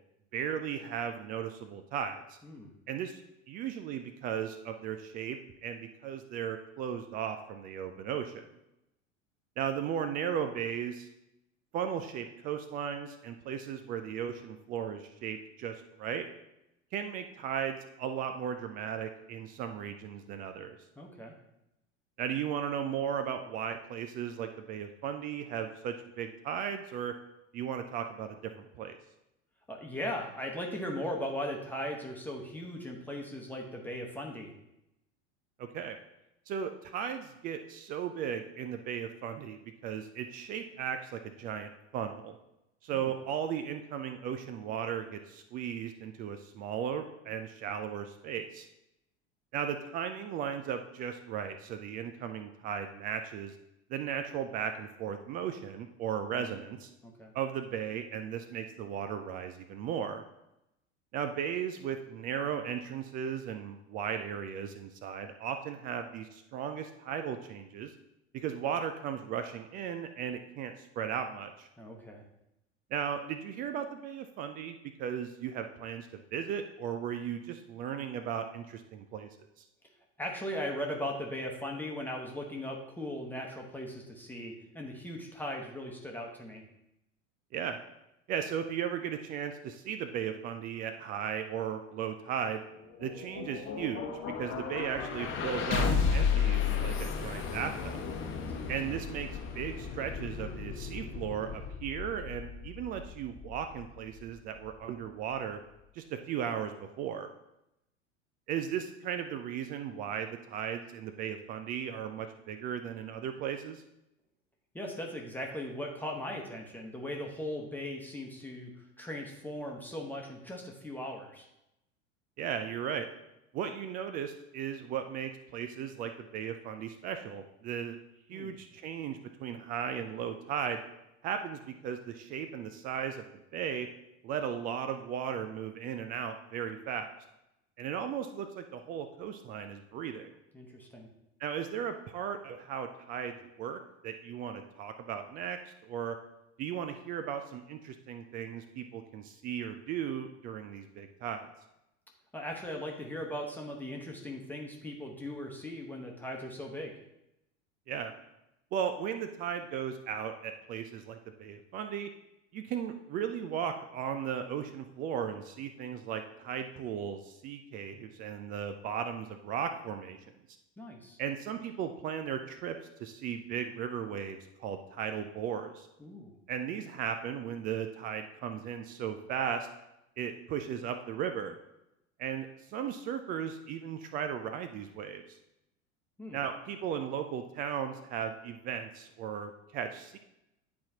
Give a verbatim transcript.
barely have noticeable ties. And this usually because of their shape and because they're closed off from the open ocean. Now, the more narrow bays, funnel shaped coastlines, and places where the ocean floor is shaped just right can make tides a lot more dramatic in some regions than others. Okay. Now, do you want to know more about why places like the Bay of Fundy have such big tides, or do you want to talk about a different place? Uh, yeah, I'd like to hear more about why the tides are so huge in places like the Bay of Fundy. Okay. So tides get so big in the Bay of Fundy because its shape acts like a giant funnel. So all the incoming ocean water gets squeezed into a smaller and shallower space. Now the timing lines up just right so the incoming tide matches the natural back and forth motion or resonance Okay. of the bay, and this makes the water rise even more. Now, bays with narrow entrances and wide areas inside often have the strongest tidal changes because water comes rushing in and it can't spread out much. Okay. Now, did you hear about the Bay of Fundy because you have plans to visit, or were you just learning about interesting places? Actually, I read about the Bay of Fundy when I was looking up cool natural places to see, and the huge tides really stood out to me. Yeah. Yeah, so if you ever get a chance to see the Bay of Fundy at high or low tide, the change is huge because the bay actually fills up and empties like a giant bathtub. And this makes big stretches of the seafloor appear and even lets you walk in places that were underwater just a few hours before. Is this kind of the reason why the tides in the Bay of Fundy are much bigger than in other places? Yes, that's exactly what caught my attention. The way the whole bay seems to transform so much in just a few hours. Yeah, you're right. What you noticed is what makes places like the Bay of Fundy special. The huge change between high and low tide happens because the shape and the size of the bay let a lot of water move in and out very fast. And it almost looks like the whole coastline is breathing. Interesting. Now, is there a part of how tides work that you want to talk about next, or do you want to hear about some interesting things people can see or do during these big tides? Uh, actually, I'd like to hear about some of the interesting things people do or see when the tides are so big. Yeah. Well, when the tide goes out at places like the Bay of Fundy, you can really walk on the ocean floor and see things like tide pools, sea caves, and the bottoms of rock formations. Nice. And some people plan their trips to see big river waves called tidal bores. Ooh. And these happen when the tide comes in so fast it pushes up the river. And some surfers even try to ride these waves. Hmm. Now, people in local towns have events or catch sea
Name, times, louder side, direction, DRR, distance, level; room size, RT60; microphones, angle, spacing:
voice 1, 0.3-2.4 2.9-3.2 3.5-8.4 9.6-11.1 11.7-16.3 16.9-20.8 22.2-27.2 27.5-29.0 35.6-36.0 36.5-42.4 42.8-48.7 49.5-53.5 53.9-56.9 57.3-60.2 61.1-67.9 68.3-71.7 72.9-79.3 79.6-79.7 87.5-87.8 88.3-92.6 93.0-98.0 98.7-105.6 105.9-107.3 108.5-113.8 122.4-123.1 123.5-128.0 128.3-130.8 131.2-133.2 133.5-133.9 134.2-137.1 137.8-140.3 141.4-146.2 146.6-151.5 157.9-158.1 158.7-162.1 162.5-170.2 171.2-175.9 176.5-179.7 180.2-181.6 182.2-185.4 186.3-190.2, right 8 dB, 25° right, 8 dB, 0.3 m, -36 dB
voice 2, 21.0-21.3 29.7-34.5 42.9-43.1 56.3-56.5 57.0-57.3 71.8-72.2 80.2-86.6 98.5-99.0 114.7-121.5 128.3-128.5 140.5-141.1 152.3-156.9 170.8-171.2 176.0-176.3 186.2-186.4, left 1 dB, 5° left, 0 dB, 1.1 m, -39 dB
sound 1, 92.7-104.8, left 6 dB, 35° left, 1.0 m, -34 dB
10.0 x 4.3 x 2.8 m, 0.87 s
figure-of-eight pair, 80°, 38 cm